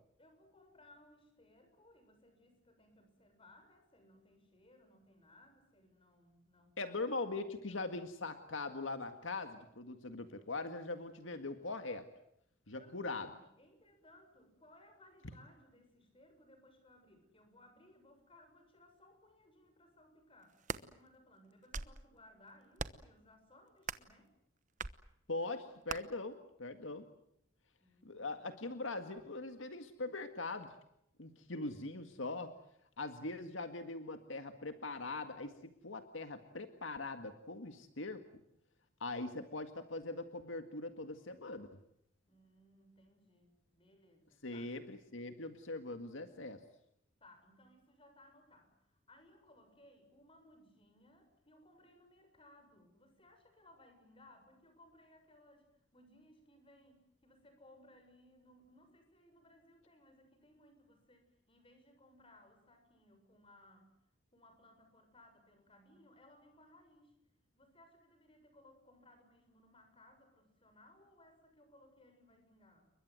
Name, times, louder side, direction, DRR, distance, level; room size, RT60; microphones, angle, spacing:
voice 1, 0.2-7.0 7.3-8.0 12.7-24.3 27.8-28.4 42.3-44.7 47.2-55.7 55.9-63.9 64.3-67.2 67.5-72.8, left 1 dB, 30° left, 6 dB, 7.2 m, -63 dB
voice 2, 6.8-12.1 12.7-13.3 25.3-27.0 28.0-30.7 31.2-32.5 33.0-38.2 39.0-41.7 44.4-46.6, left 3 dB, 75° left, 8 dB, 1.9 m, -41 dB
sound 1, 20.4-20.9 21.5-22.0 22.8-23.1 23.8-24.1 24.8-25.0 25.9-26.0, right 5 dB, 40° right, 1.0 m, -41 dB
29.0 x 23.0 x 7.8 m, 0.78 s
head